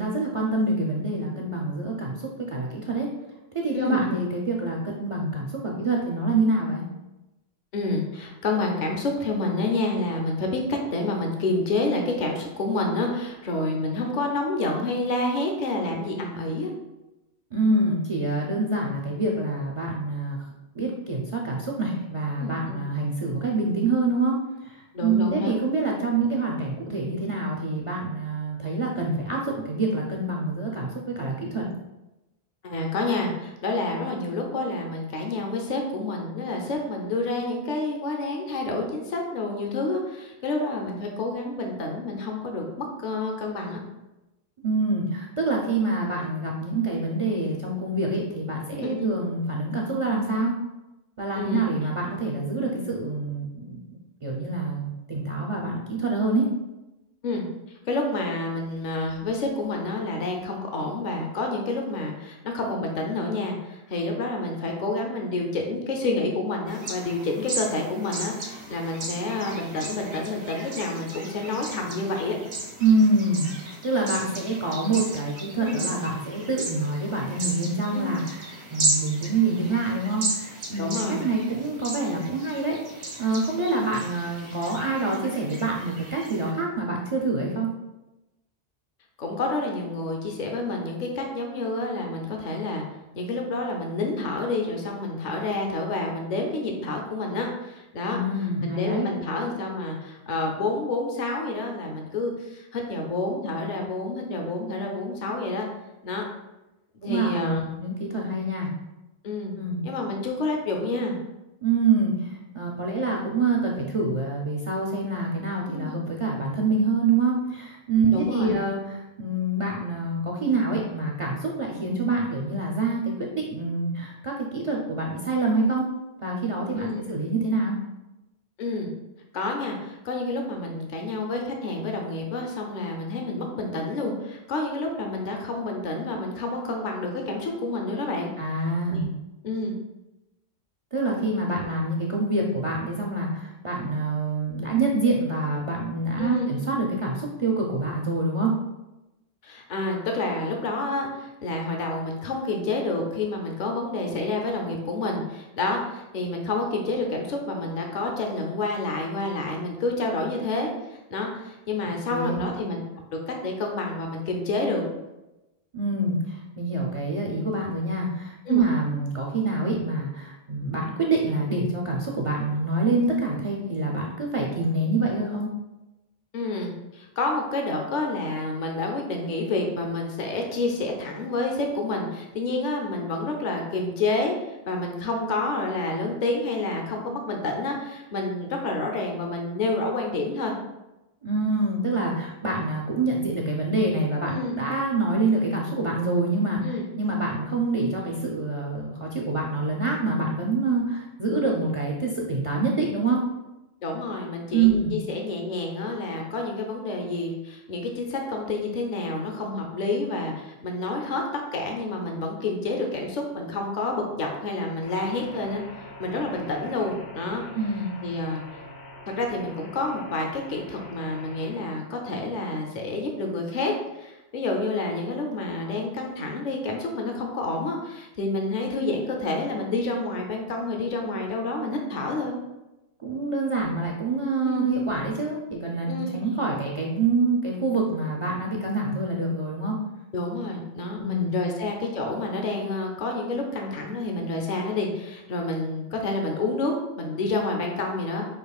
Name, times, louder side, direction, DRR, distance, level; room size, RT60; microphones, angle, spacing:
voice 1, 0.0-2.1 2.5-3.1 3.5-6.8 17.5-20.4 20.8-24.4 24.6-31.6 44.6-50.5 51.2-53.8 54.2-56.5 72.8-78.4 78.7-82.8 83.2-87.7 98.1-99.1 107.0-108.7 109.6-109.8 111.6-125.9 126.2-127.8 138.4-139.1 140.9-148.5 162.1-162.4 165.7-175.5 191.2-203.2 204.5-204.9 217.5-217.9 233.0-239.8 241.0-241.3, right 3 dB, 45° right, -2 dB, 0.4 m, -26 dB
voice 2, 3.7-4.1 7.7-16.7 22.4-22.9 24.9-25.5 32.6-43.8 48.8-49.2 51.3-51.7 57.2-57.4 57.8-72.3 75.6-75.8 77.9-78.1 80.8-81.2 89.2-92.8 93.2-98.2 98.6-105.7 106.0-106.2 106.9-107.7 109.2-109.6 109.8-111.1 115.7-115.9 118.1-118.6 126.8-127.1 128.6-128.9 129.3-138.3 138.9-139.1 139.4-139.8 141.5-141.6 146.2-146.5 149.4-162.8 163.3-164.8 168.5-168.6 176.3-184.3 184.7-190.5 194.3-194.6 196.6-196.9 203.8-211.2 211.5-215.6 216.0-217.4 218.0-218.4 219.2-223.7 224.0-232.3 234.4-234.7 235.9-236.2 240.1-248.3, left 2 dB, 50° left, 2 dB, 0.8 m, -29 dB
sound 1, 66.7-86.5, right 2 dB, 85° right, 1.3 m, -35 dB
sound 2, 214.8-221.6, left 1 dB, 75° left, 0.9 m, -44 dB
6.2 x 2.8 x 2.3 m, 0.99 s
omnidirectional pair, 1.1 m